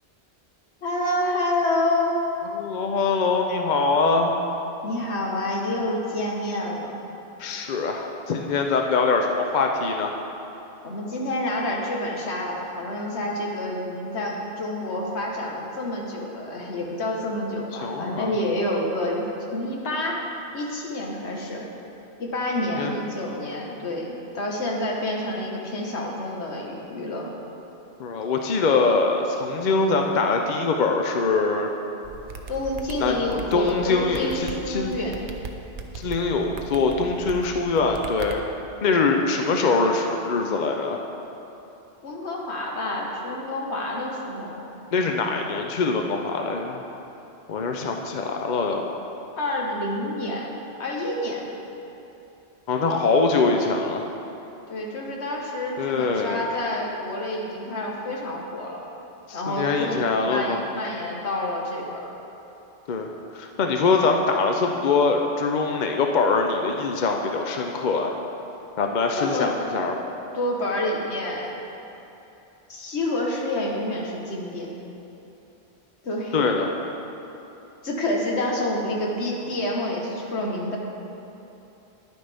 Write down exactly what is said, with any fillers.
h e l l o h e l l o h e l l o h e l l o 你好啊。你好啊，又见面了。是啊，今天咱们聊点什么话题呢？我们今天聊点剧本杀吧，讨论一下这个已经在中国发展了这么久了，也不叫这么久吧，反正也有个从一八一七年开始，一八年、一九年，对，到现在变成了一个偏小众的娱乐。是啊，我记得曾经咱们打的第一个本儿是东京南有东京金金金陵有座东军书院，对，那是什么时候的日子来着？温哥华吧，去温哥华的时候。那是哪一年去的温哥华来着？我还是想不起来了。二零年，二一年。哦，那好久以前了。对，就是当时剧本杀在国内已经开始非常火了，然后蔓延蔓延到了这个。对，那你说咱们打了这么多之中，哪个本儿你的印象比较深刻啊？咱们来分享一下。多本儿里面，西河试验永远是经典。对。对的。只可惜当时我们那个 B D M 也是出了名的。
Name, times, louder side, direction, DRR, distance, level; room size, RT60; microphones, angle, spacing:
voice 1, 0.8-2.2 4.8-7.0 10.8-19.2 19.5-20.3 20.5-21.6 22.2-27.3 32.5-35.3 42.0-44.6 49.4-50.5 50.8-51.5 54.7-58.9 59.3-62.1 69.2-69.5 70.3-71.5 72.7-74.7 76.0-76.4 77.8-80.8, left 1 dB, 85° left, -1 dB, 1.5 m, -28 dB
voice 2, 2.5-4.4 7.4-10.1 17.8-18.3 22.8-22.9 28.0-31.7 33.0-33.2 33.5-35.0 35.9-38.4 38.8-41.0 44.9-46.8 47.5-48.8 52.7-54.1 55.8-56.5 59.3-60.6 62.9-63.1 63.3-68.2 68.8-70.0 76.3-76.7, left 4 dB, 50° left, 3 dB, 0.6 m, -23 dB
sound 1, 32.0-38.4, right 5 dB, 60° right, 0.7 m, -39 dB
10.5 x 9.3 x 3.4 m, 3.0 s
omnidirectional pair, 1.1 m